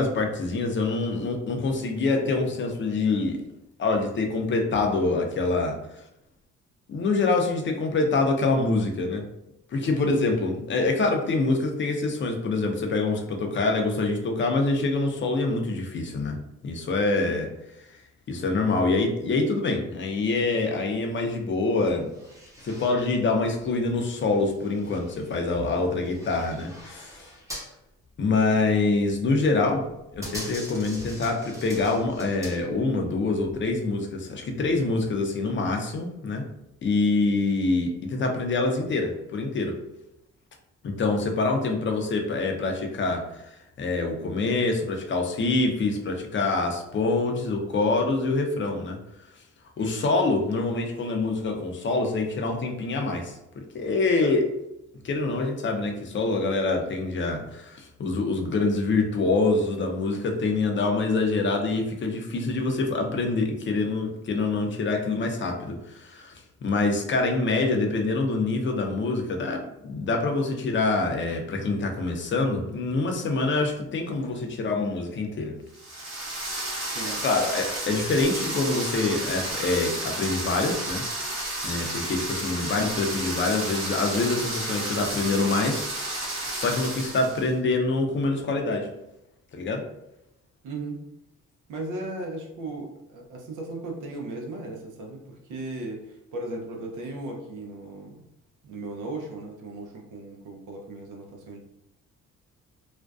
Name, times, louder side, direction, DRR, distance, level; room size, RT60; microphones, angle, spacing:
voice 1, 0.0-3.4 3.8-5.7 6.9-9.3 9.7-16.3 16.6-17.5 18.3-22.1 22.6-27.2 28.2-29.9 30.1-36.5 36.8-39.8 40.8-43.4 43.8-49.0 49.8-54.5 55.0-66.3 66.6-75.5 77.0-81.0 81.6-85.8 86.1-88.9 89.5-89.8, left 3 dB, 40° left, 3 dB, 0.5 m, -25 dB
voice 2, 9.9-10.2 49.8-50.1 76.9-77.2 90.6-91.0 91.7-98.2 98.6-101.6, right 2 dB, 85° right, 0 dB, 0.7 m, -36 dB
sound 1, 22.1-23.0 23.5-27.7 28.0-28.1 29.0-29.4 29.8-32.9 33.5-33.7, equal, 10° right, 0.7 m, -43 dB
sound 2, 75.7-87.5, right 1 dB, 45° right, 1.0 m, -32 dB
2.5 x 2.1 x 2.3 m, 0.86 s
cardioid pair, 90°, 30 cm